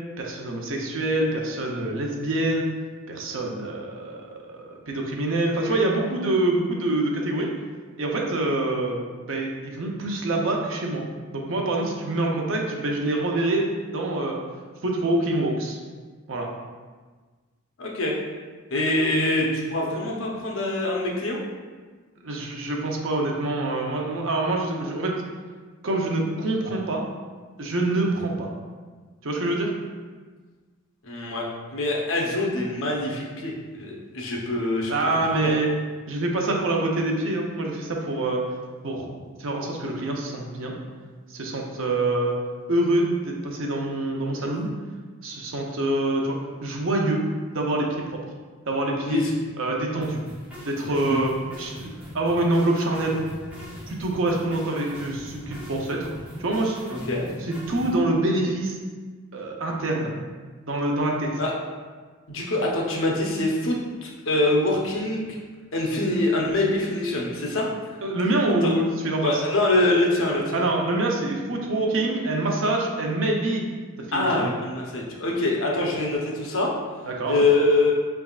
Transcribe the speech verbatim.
personnes homosexuelles, personnes lesbiennes, personnes euh, pédocriminelles. Enfin, tu vois, il y a beaucoup de, beaucoup de, de catégories. Et en fait, euh, ben, ils vont plus là-bas que chez moi. Donc moi, par exemple, si tu me mets en contact, ben, je les reverrai dans euh, Footwalking Walks. Voilà. Ok. Et tu pourras vraiment pas prendre un, un de mes clients? Je, je pense pas, honnêtement. euh, moi, moi- alors moi, je, je- en fait, comme je ne comprends pas, je ne prends pas. Tu vois ce que je veux dire? Hmm, ouais. Mais elles ont des magnifiques pieds. Euh, Je peux, je peux te Ah, confirmer. mais je fais pas ça pour la beauté des pieds, hein. Moi, je fais ça pour, euh, pour faire en sorte que le client se sente bien, se sente euh, heureux d'être passé dans mon, dans mon salon, se sente euh, tu vois, joyeux d'avoir les pieds propres, d'avoir les pieds Ils- euh, détendus, d'être, euh, ch- avoir une enveloppe charnelle plutôt correspondante avec euh, ce qu'il pense être. Tu vois, moi, je- Ok. c'est tout dans le bénéfice euh, interne, dans le, dans la tête. Ah, du coup, attends, tu m'as dit c'est foot, euh, working and, fini, and maybe finishing, c'est ça? Le mien Attends. ou celui d'en Ouais, face? non, le, le tien, le Ah tien. non, le mien c'est foot walking and massage and maybe the Ah, finishing. un massage. Ok, attends, je vais noter tout ça. D'accord. Euh,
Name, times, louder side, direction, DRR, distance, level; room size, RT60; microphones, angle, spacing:
voice 1, 0.2-2.7 3.1-4.2 4.5-7.5 8.0-9.0 9.3-11.0 11.3-14.4 14.8-15.8 16.3-16.5 22.2-25.2 25.8-27.0 27.6-28.5 29.2-29.7 34.9-35.8 36.1-38.4 38.8-39.1 39.4-40.7 41.3-42.4 42.7-44.7 45.2-47.2 47.5-48.2 48.7-49.2 49.6-50.2 50.6-51.3 51.6-51.9 52.1-53.2 53.9-56.1 56.4-56.8 57.4-58.8 59.3-60.1 60.6-61.3 65.9-66.0 68.0-69.4 70.5-73.6 74.0-74.5 77.0-77.4, right 2 dB, 70° right, 0 dB, 0.7 m, -25 dB
voice 2, 17.8-18.1 18.7-21.4 31.0-34.9 35.3-35.5 49.0-49.3 51.1-51.2 56.9-57.2 61.4-61.5 62.3-65.3 65.7-67.7 68.6-68.7 69.2-70.6 74.1-76.7 77.3-77.9, left 2 dB, 70° left, -2 dB, 0.8 m, -24 dB
sound 1, 50.0-58.0, equal, 5° right, 1.0 m, -41 dB
5.1 x 3.4 x 2.4 m, 1.4 s
head